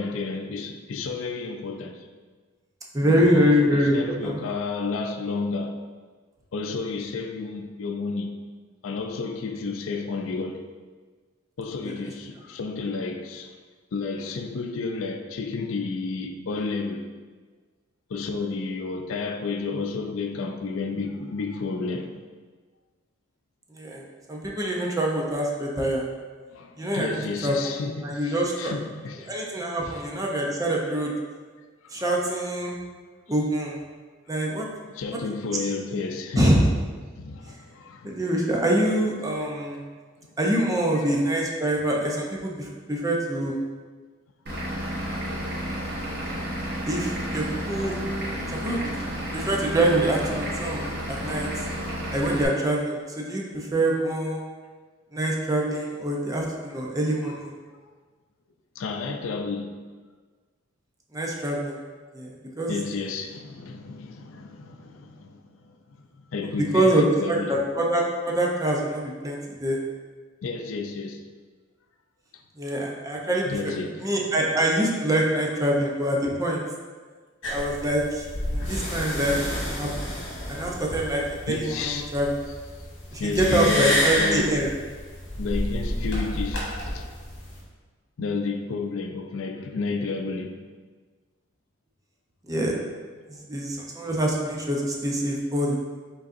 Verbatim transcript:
And it's, it's so very important Very, because very, it's very help your important. car last longer. Also, it save you your money and also keeps you safe on the road. Also, it is something like s- like simple thing like checking the oil level, also the your tire pressure, also brake can prevent big big problem. Yeah. Some people even travel without spare tire. You know you're going Yes, to yes, travel yes. and you just tra- anything that happen, you now be at the side of the road shouting Ogun. Like what what Shouting for help, yes. what do you shout? Are you um are you more of a nice driver? Like some people bef- prefer to if your people some people pref- prefer to drive in the afternoon, some at night, like when they are traveling. So do you prefer more night traveling or in the afternoon or early morning? Ah, night travel. Nice traveling. Yeah, because Yes, yes. I prefer because of night the fact traveling. that other other cars will not be plenty there. Yes, yes, yes. Yeah, I, I actually prefer That's it. me. I, I used to like night traveling, but at the point I was like, in this time that everything will happen. I now started liking early morning Yes, driving. If you get out by five a m, yes. Like insecurities. That's the problem of night night traveling. yeah, it's, it's, someone just has to make sure to stay safe all the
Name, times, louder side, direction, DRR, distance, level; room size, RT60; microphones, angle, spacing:
voice 1, 0.0-2.1 3.0-5.8 6.5-8.3 8.8-10.6 11.6-13.6 13.9-17.1 18.1-22.1 26.5-29.3 29.8-30.0 31.8-32.1 34.8-36.7 37.2-38.2 40.2-40.3 41.0-41.2 44.8-45.3 57.2-57.4 58.8-59.7 62.7-67.6 70.4-71.2 73.5-74.3 81.5-82.1 82.7-82.8 83.2-84.5 85.4-86.7 86.9-87.1 88.2-90.6, left 4 dB, 85° left, 5 dB, 0.4 m, -31 dB
voice 2, 2.9-4.4 11.8-11.9 23.7-26.1 26.8-27.6 28.0-28.7 29.3-31.1 31.9-32.8 33.3-33.7 34.3-34.7 36.4-36.7 38.0-39.8 40.4-43.6 46.9-47.9 48.5-49.1 49.3-51.5 52.1-54.4 55.1-57.5 61.1-61.8 62.1-62.7 66.7-69.8 72.6-73.7 74.0-76.6 77.5-78.3 78.5-80.1 80.5-82.4 83.1-84.7 92.4-92.8 93.3-95.8, right 1 dB, 15° right, -1 dB, 0.6 m, -25 dB
Vehicle / Engine, 44.5-52.5, equal, 55° right, 1.0 m, -31 dB
sound 1, 77.4-87.6, equal, 65° left, 1.4 m, -30 dB
5.0 x 3.9 x 2.6 m, 1.5 s
head